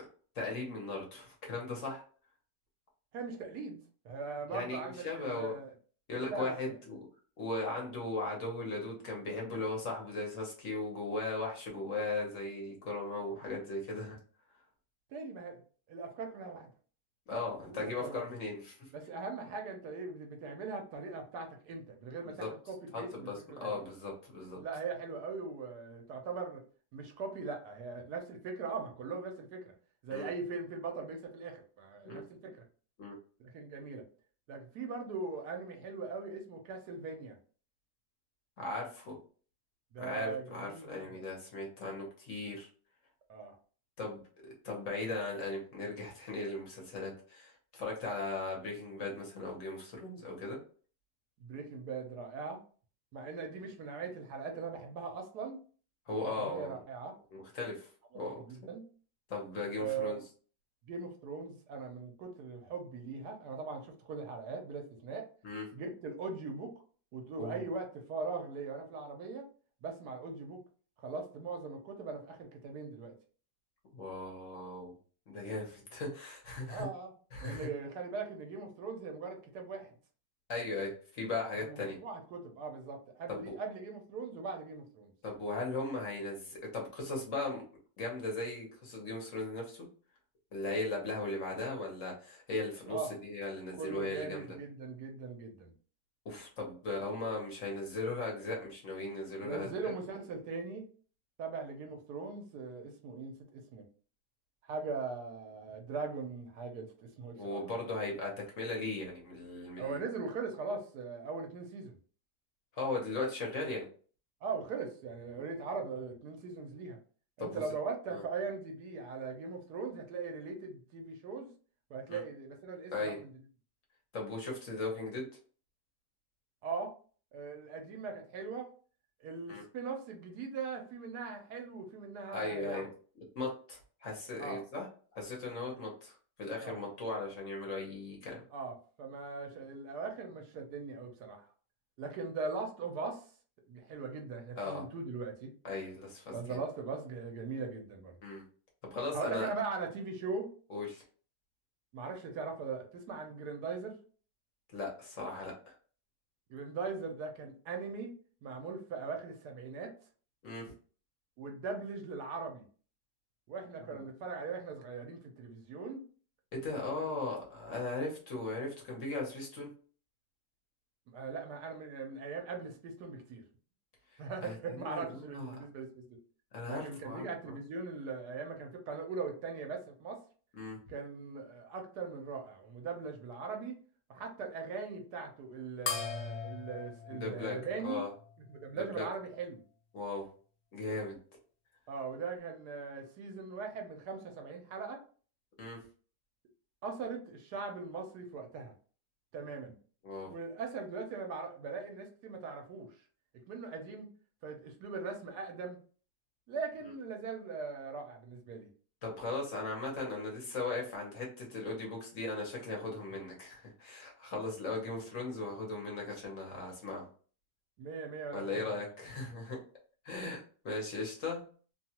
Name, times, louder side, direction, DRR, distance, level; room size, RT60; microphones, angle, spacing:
voice 1, 0.3-2.0 4.5-5.5 6.1-7.0 7.4-14.2 17.3-18.9 22.2-22.5 22.9-24.6 30.1-30.3 32.0-32.2 33.0-33.1 38.6-39.2 40.0-42.7 44.0-50.6 56.1-56.8 57.3-57.9 58.1-58.4 59.3-60.2 65.4-65.7 67.4-67.7 73.9-74.9 75.3-76.9 77.3-77.7 80.5-82.0 83.3-83.5 85.2-87.6 88.0-89.9 90.5-94.5 96.2-99.9 107.4-110.0 112.7-113.9 117.4-117.6 118.1-118.2 122.1-122.2 122.9-123.2 124.1-125.3 129.5-129.6 132.3-132.9 133.4-134.9 135.1-136.1 136.4-138.4 144.6-144.8 145.6-146.6 148.2-148.4 148.9-149.5 150.7-151.0 154.7-155.7 160.4-160.7 163.8-164.0 166.5-169.7 174.4-175.6 176.5-177.6 180.5-180.8 187.1-187.6 187.8-188.1 188.7-189.0 189.9-190.3 190.7-191.2 195.6-195.8 200.0-200.3 209.0-217.0 218.3-219.6 220.0-221.4, left 2 dB, 55° left, -1 dB, 1.2 m, -38 dB
voice 2, 3.1-5.7 6.2-6.7 15.1-15.6 15.9-16.7 17.7-18.2 18.9-23.8 24.6-26.6 26.9-29.7 30.0-32.6 33.4-34.0 34.5-37.4 39.9-41.3 43.3-43.6 51.4-52.6 53.1-55.6 56.2-57.2 58.2-58.8 59.8-60.2 60.8-65.3 65.7-66.7 67.1-69.4 69.8-70.6 71.0-73.1 76.7-77.1 77.4-79.9 81.6-85.1 92.9-93.1 93.7-95.7 99.4-100.8 101.4-103.8 104.6-107.7 109.8-112.0 114.4-117.0 117.4-121.5 121.9-123.4 126.6-126.9 127.3-128.7 129.2-132.8 134.4-134.6 136.6-136.7 138.5-141.5 142.0-143.2 143.7-145.5 146.3-148.2 149.1-150.5 151.9-154.0 156.5-158.1 158.4-159.9 161.4-162.7 163.5-166.0 167.0-167.3 171.1-173.4 174.2-176.2 176.7-180.2 180.9-183.8 184.1-188.0 188.5-189.6 191.9-195.0 196.8-198.7 199.3-199.8 200.3-202.9 203.5-204.1 204.4-205.8 206.5-208.7 217.8-218.8, right 4 dB, 75° right, 3 dB, 1.2 m, -40 dB
sound 1, 185.9-188.7, left 6 dB, 75° left, 0.6 m, -40 dB
3.0 x 2.3 x 2.8 m, 0.41 s
omnidirectional pair, 1.7 m